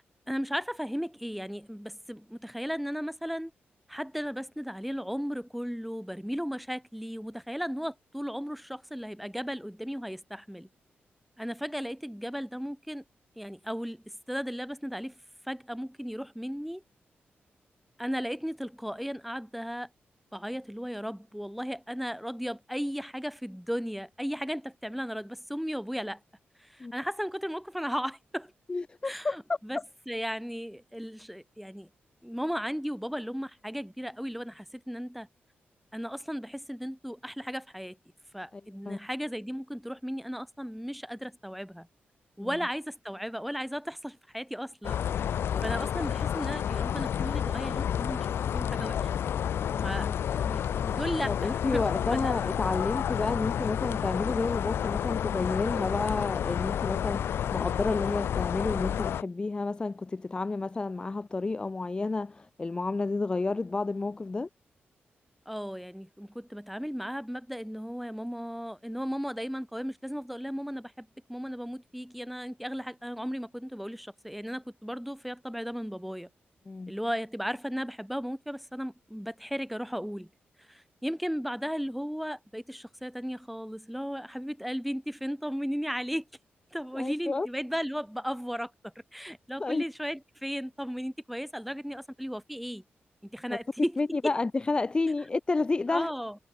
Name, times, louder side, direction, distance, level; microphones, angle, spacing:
voice 1, 0.3-3.5 3.9-10.7 11.4-13.0 13.4-15.1 15.5-16.8 18.0-19.9 20.3-26.2 26.6-28.5 29.0-29.8 30.1-31.9 32.2-35.3 35.9-38.0 38.3-41.9 42.4-45.2 45.6-49.2 49.8-51.8 52.1-52.4 65.5-76.3 76.9-80.3 80.7-86.3 86.7-92.8 93.2-94.0 94.2-94.3 95.9-96.4, equal, ahead, 7.7 m, -35 dB
voice 2, 28.7-29.6 38.5-38.6 38.9-39.0 45.5-45.9 49.7-50.1 51.3-64.5 76.7-76.9 86.9-87.5 89.6-89.8 93.5-93.6 94.0-96.1, left 3 dB, 25° left, 2.3 m, -31 dB
sound 1, 44.8-59.2, left 9 dB, 90° left, 1.0 m, -30 dB
wide cardioid pair, 150°, 4 cm